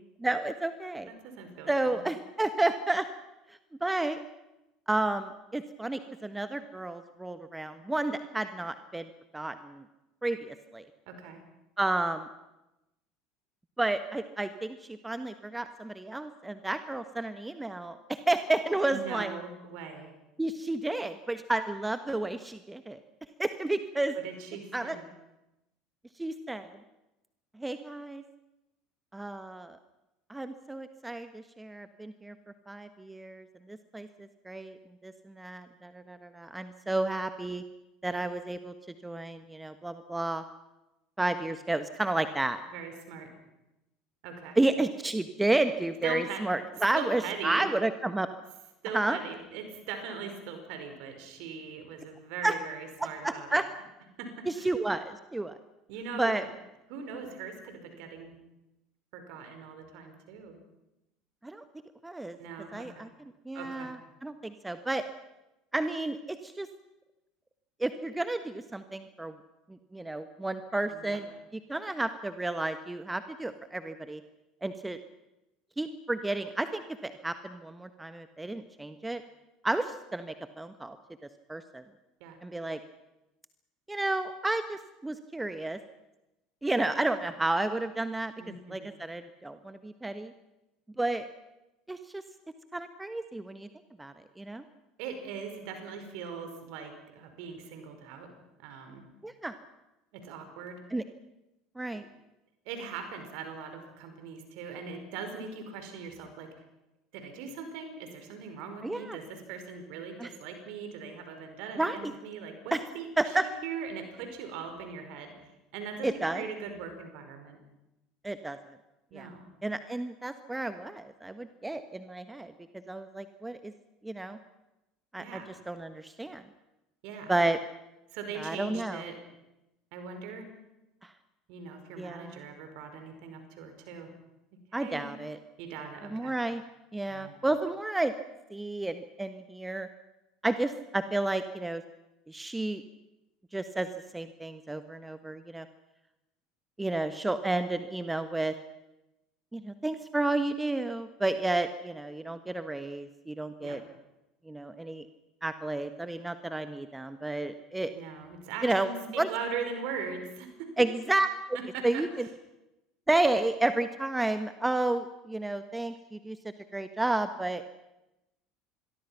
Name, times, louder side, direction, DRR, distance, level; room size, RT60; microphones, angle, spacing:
voice 1, 0.2-1.1 1.7-3.1 3.8-4.2 4.9-9.8 10.2-10.8 11.8-12.3 13.8-19.3 20.4-23.0 23.4-24.2 24.7-25.0 26.2-26.8 27.6-28.2 29.1-29.8 30.3-32.3 32.7-34.8 35.0-37.6 38.0-38.7 39.0-40.4 41.2-42.6 44.6-48.3 48.9-49.2 52.4-52.5 53.0-53.6 54.5-55.6 56.1-56.4 61.4-61.6 62.0-62.4 62.7-63.1 63.4-65.0 65.7-66.7 67.8-69.3 69.7-71.2 71.7-74.2 74.6-75.0 75.8-79.2 79.6-81.0 81.5-81.8 82.4-82.8 83.9-85.8 86.6-88.3 88.7-90.3 91.0-91.3 91.9-92.2 92.7-93.7 94.0-94.6 99.2-99.5 100.9-101.0 101.7-102.0 108.8-109.2 110.2-110.3 111.8-112.1 112.7-112.8 113.2-113.5 116.0-116.4 118.2-118.8 119.1-119.3 119.6-122.5 122.9-123.7 124.0-124.4 125.1-125.4 125.7-126.4 127.3-127.6 128.4-129.0 131.0-131.1 132.0-132.4 134.7-135.4 136.1-136.6 136.9-138.1 138.5-139.9 140.4-141.8 142.3-142.8 143.5-143.9 144.1-145.7 146.8-148.5 149.5-153.8 154.5-155.1 155.4-157.9 158.6-158.9 159.2-159.3 160.8-161.3 161.8-162.3 163.1-166.4 166.7-167.6, right 2 dB, 10° right, 10 dB, 1.4 m, -31 dB
voice 2, 1.1-2.0 11.1-11.4 18.9-20.1 24.1-25.0 42.7-43.3 44.2-44.6 46.0-46.5 46.9-47.7 48.8-53.6 54.2-54.7 55.9-56.5 56.9-58.4 59.1-60.6 62.4-63.1 63.5-63.9 70.9-71.2 82.2-82.4 88.4-88.9 95.0-98.3 98.6-99.0 100.1-100.8 101.9-102.0 102.6-106.5 107.1-117.6 119.1-119.4 125.2-125.5 127.0-127.3 128.1-129.2 129.9-130.5 131.5-134.1 134.8-135.1 135.6-136.3 137.1-137.3 153.6-153.8 157.9-160.7 161.5-162.0, right 6 dB, 60° right, 7 dB, 5.2 m, -40 dB
27.0 x 22.5 x 5.9 m, 0.95 s
figure-of-eight pair, 65°, 0 cm